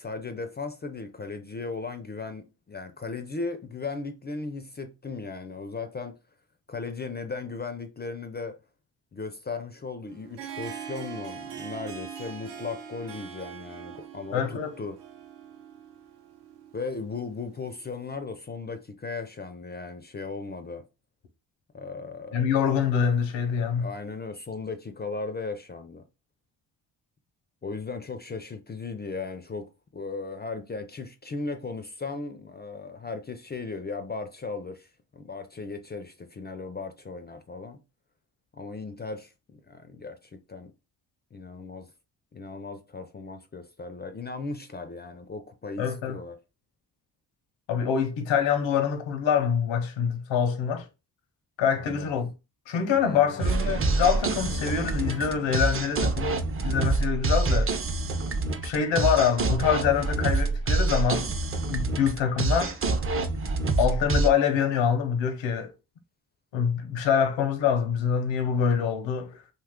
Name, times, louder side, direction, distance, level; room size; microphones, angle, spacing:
voice 1, 0.0-6.1 6.7-8.6 9.1-15.0 16.7-20.8 21.7-22.5 23.8-26.0 27.6-37.8 38.5-40.7 41.3-41.9 42.3-46.4 51.8-52.1 52.9-53.5, left 4 dB, 25° left, 0.4 m, -37 dB
Harp, 10.1-17.8, right 8 dB, 65° right, 0.8 m, -42 dB
voice 2, 14.3-14.7 22.3-23.9 45.8-46.2 47.7-50.9 51.6-52.3 52.7-56.4 56.6-57.7 58.6-61.3 61.7-62.7 63.8-65.7 66.5-69.3, left 7 dB, 90° left, 0.7 m, -25 dB
sound 1, 53.4-64.3, right 3 dB, 30° right, 0.5 m, -26 dB
2.7 x 2.3 x 3.5 m
cardioid pair, 65°, 45 cm